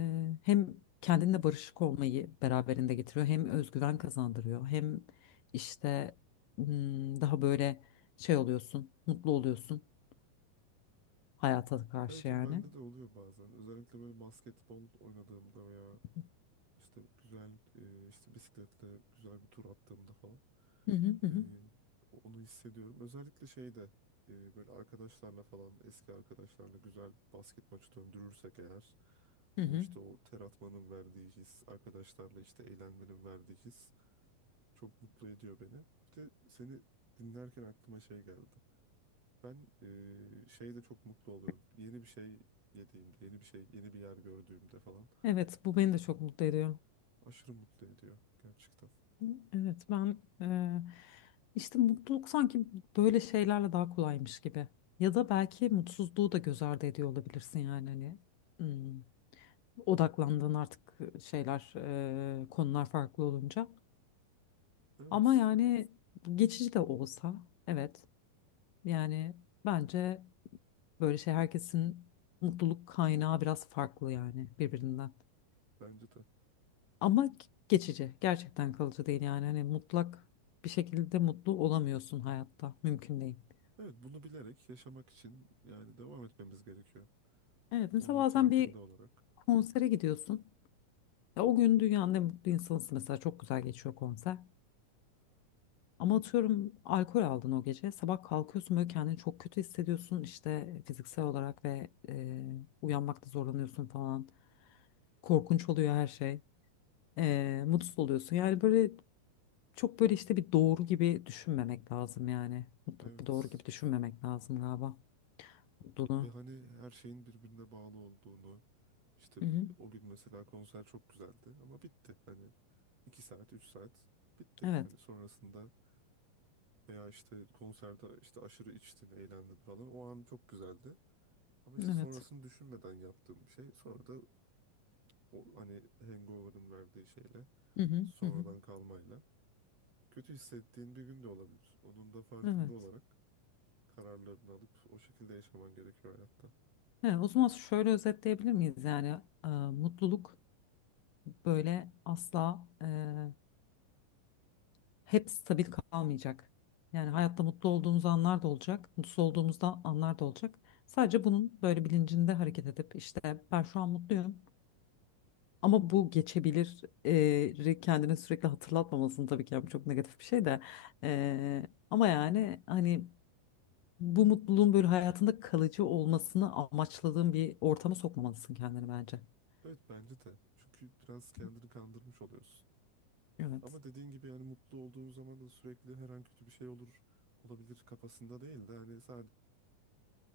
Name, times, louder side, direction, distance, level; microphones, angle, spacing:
voice 1, 0.0-5.0 5.5-6.1 6.6-7.8 8.2-9.8 11.4-12.6 20.9-21.5 29.6-29.9 45.2-46.8 49.2-51.2 51.6-54.7 55.0-58.2 58.6-59.0 59.8-60.7 61.0-63.7 65.1-65.9 66.2-67.9 68.8-70.3 71.0-72.1 72.4-75.1 77.0-77.4 77.7-80.2 80.6-83.4 87.7-88.7 89.5-90.4 91.4-94.5 96.0-104.3 105.2-106.4 107.2-109.0 109.8-115.0 115.4-115.5 116.0-116.3 119.4-119.7 124.6-124.9 131.8-132.1 137.8-138.4 142.4-142.7 147.0-150.3 151.4-153.3 155.1-156.4 156.9-160.5 161.0-164.4 165.6-173.1 174.0-179.2 183.4-183.6, left 13 dB, 75° left, 2.8 m, -32 dB
voice 2, 11.7-16.0 16.8-20.4 20.7-20.9 21.3-21.7 22.1-23.9 24.3-29.3 29.6-33.9 34.8-35.9 36.1-36.9 37.2-38.5 39.4-42.4 42.7-45.3 47.2-48.9 65.0-65.4 75.8-76.3 83.8-87.1 88.0-89.1 112.6-112.7 113.0-113.6 116.2-118.6 119.2-119.5 119.8-122.5 123.1-124.1 124.4-125.7 126.9-131.0 131.7-134.3 135.3-137.5 138.2-139.2 140.1-143.0 143.9-146.5 179.6-182.6 183.6-187.0 187.4-189.3, right 3 dB, 45° right, 8.8 m, -52 dB
omnidirectional pair, 4.0 m